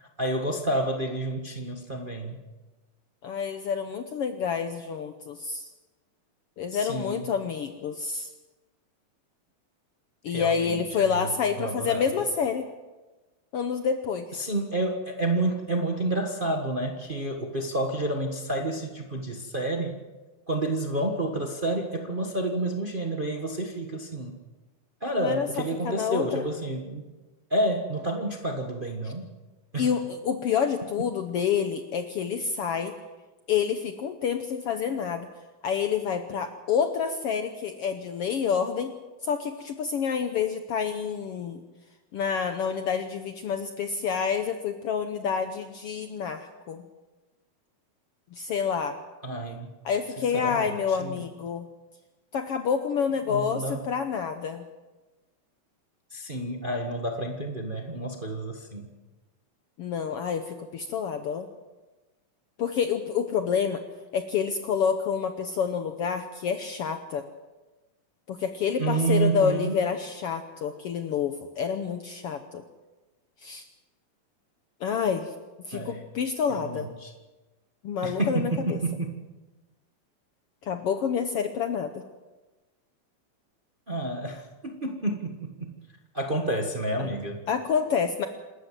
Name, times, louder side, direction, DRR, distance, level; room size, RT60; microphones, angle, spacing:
voice 1, 0.0-2.4 6.7-7.3 10.3-12.0 14.3-20.0 20.5-24.4 25.0-27.0 27.5-29.3 29.7-29.9 49.2-49.7 50.3-51.2 53.3-53.8 56.1-58.9 68.8-69.7 75.7-76.0 76.5-77.1 78.0-79.2 83.9-85.8 86.1-87.4, right 2 dB, 45° right, 2 dB, 0.6 m, -29 dB
voice 2, 3.2-5.7 6.6-8.3 10.2-12.7 13.5-14.3 25.2-25.5 25.8-26.4 29.8-32.9 33.5-35.3 35.6-38.9 39.2-41.6 42.1-46.8 48.3-49.0 49.8-51.7 52.3-54.6 59.8-61.5 62.6-63.8 64.1-67.3 68.3-72.6 73.4-73.6 74.8-75.3 75.7-76.9 77.8-78.8 80.6-82.0 87.0-87.1 87.5-88.3, left 7 dB, 70° left, 8 dB, 1.4 m, -28 dB
27.0 x 13.5 x 7.5 m, 1.2 s
omnidirectional pair, 3.7 m